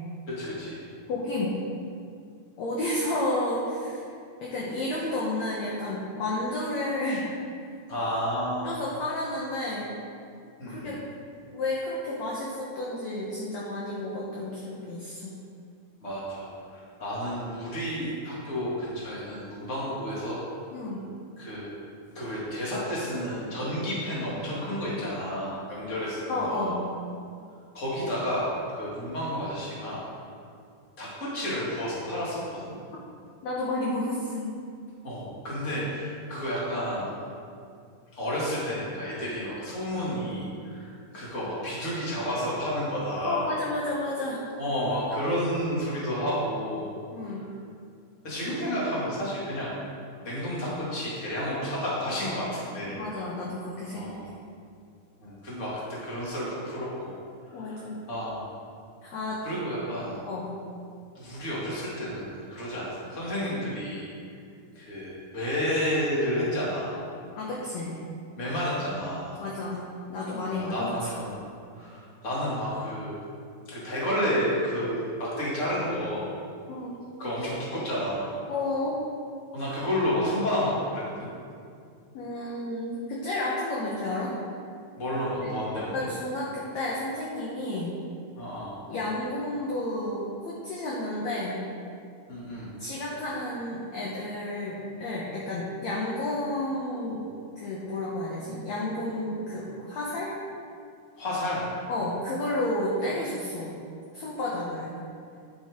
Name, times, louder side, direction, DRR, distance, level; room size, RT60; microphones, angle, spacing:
voice 1, 0.3-0.9 7.9-8.8 10.6-10.9 16.0-20.4 21.4-21.7 22.1-26.7 27.7-30.0 31.0-32.8 35.0-37.1 38.1-43.5 44.6-46.9 48.2-49.8 50.2-53.0 53.9-54.3 55.2-57.1 57.5-58.5 59.4-60.2 61.1-64.1 64.8-67.0 68.3-69.4 70.5-71.5 71.7-73.2 73.7-76.3 77.2-78.3 79.5-81.3 85.0-86.0 88.4-88.7 92.3-92.7 101.2-101.7, equal, 25° left, -7 dB, 1.9 m, -31 dB
voice 2, 1.1-1.6 2.6-4.0 4.4-7.3 8.6-10.0 10.7-11.0 11.5-15.3 20.7-21.0 26.3-26.9 33.4-34.5 43.2-44.4 47.1-47.5 52.9-54.1 57.5-58.0 59.0-59.4 60.3-60.6 67.4-68.0 69.4-70.7 71.0-71.1 76.7-77.0 78.5-79.0 82.1-84.4 85.4-85.5 85.9-87.9 88.9-91.6 92.8-97.2 97.6-100.4 101.9-103.7 104.1-104.9, left 1 dB, 70° left, -5 dB, 1.7 m, -31 dB
10.5 x 7.7 x 3.7 m, 2.4 s
omnidirectional pair, 4.4 m